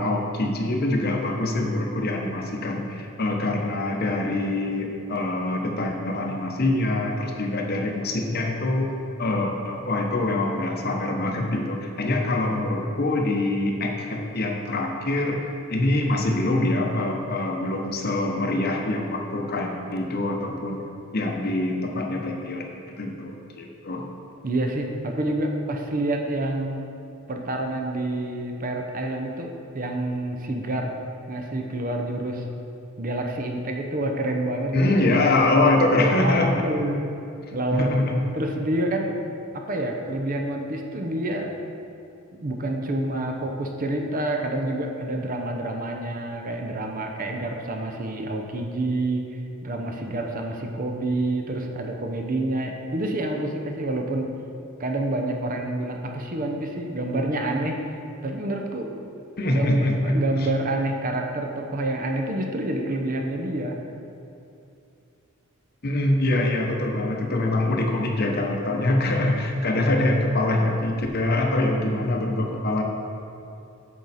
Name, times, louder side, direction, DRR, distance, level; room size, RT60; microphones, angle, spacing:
voice 1, 0.0-8.9 9.2-20.8 21.1-22.6 23.0-24.0 34.7-36.7 37.7-38.2 59.4-60.5 65.8-72.8, left 2 dB, 45° left, 1 dB, 0.9 m, -24 dB
voice 2, 24.4-26.9 27.3-30.9 31.3-32.5 33.0-35.2 36.0-37.1 37.5-39.1 39.5-41.5 42.3-54.3 54.8-59.0 59.5-63.8, right 1 dB, 40° right, 3 dB, 0.7 m, -28 dB
8.7 x 6.4 x 4.1 m, 2.6 s
head